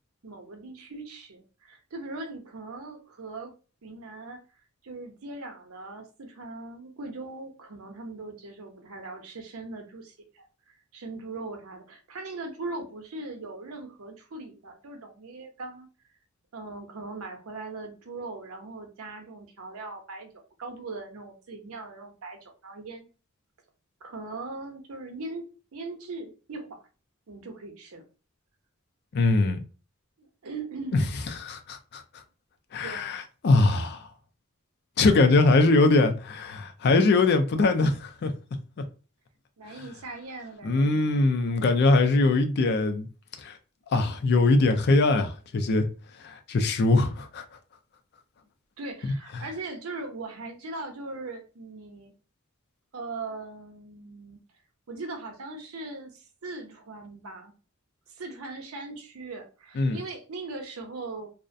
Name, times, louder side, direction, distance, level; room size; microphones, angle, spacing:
voice 1, 0.2-3.5 3.8-4.4 4.8-15.9 16.5-20.3 20.6-23.1 24.0-26.8 27.3-28.0 30.2-31.1 32.8-33.2 39.6-41.2 48.8-52.1 52.9-54.4 54.9-57.5 58.1-61.3, right 3 dB, 85° right, 0.6 m, -40 dB
voice 2, 29.1-29.6 30.9-31.0 31.4-32.0 32.7-34.1 35.0-38.3 40.6-43.1 43.4-43.6 43.9-45.9 46.2-47.4 59.8-60.0, left 3 dB, 50° left, 0.4 m, -22 dB
2.4 x 2.1 x 2.5 m
head